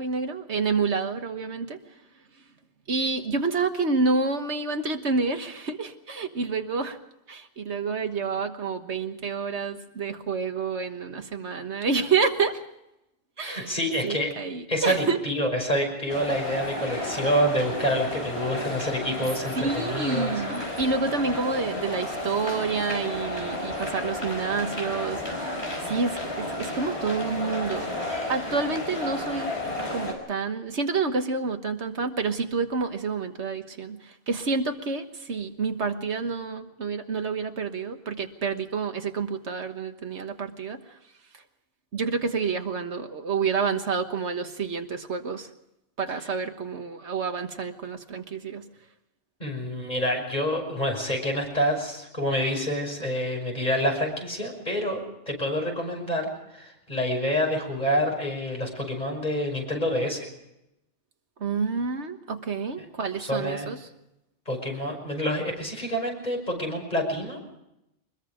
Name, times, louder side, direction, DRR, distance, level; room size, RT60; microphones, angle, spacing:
voice 1, 0.0-1.8 2.9-7.0 7.3-12.6 13.4-13.7 14.0-15.2 19.5-25.6 25.8-27.9 28.3-29.5 29.9-41.0 41.9-45.5 46.0-48.6 61.4-63.8, right 4 dB, 70° right, 6 dB, 1.6 m, -28 dB
voice 2, 13.4-14.3 14.7-20.3 49.4-55.0 55.3-60.3 63.2-63.7 64.5-67.4, equal, 35° left, 1 dB, 6.0 m, -27 dB
sound 1, 16.1-30.1, left 1 dB, 60° left, 5.2 m, -32 dB
23.5 x 21.5 x 5.1 m, 0.87 s
omnidirectional pair, 1.2 m